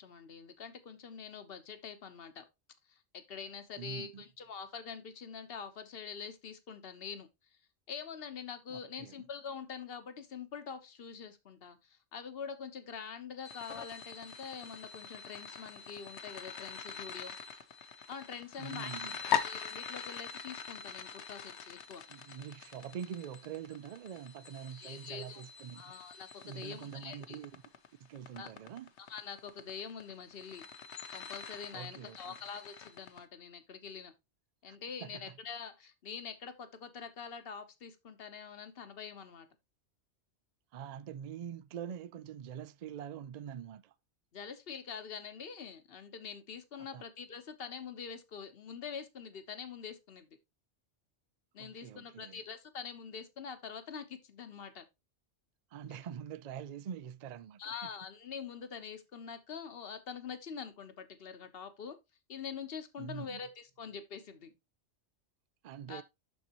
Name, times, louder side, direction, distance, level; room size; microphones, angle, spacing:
voice 1, 0.0-2.4 2.9-7.3 7.9-17.4 18.1-18.9 19.3-22.0 24.7-25.4 25.7-27.4 28.4-28.5 29.0-30.7 31.1-34.1 34.6-39.5 44.3-50.3 51.5-54.8 57.6-62.0 62.3-64.5 65.9-66.0, left 6 dB, 60° left, 1.2 m, -45 dB
voice 2, 3.8-4.2 8.7-9.1 18.6-19.5 22.1-25.9 26.4-27.6 28.0-28.9 31.7-32.3 34.6-35.3 40.7-43.9 46.9-47.0 51.6-52.4 55.7-57.9 63.0-63.4 65.6-66.0, right 9 dB, 55° right, 0.4 m, -45 dB
sound 1, 13.4-33.2, left 7 dB, 80° left, 1.1 m, -42 dB
12.0 x 4.1 x 2.9 m
omnidirectional pair, 1.2 m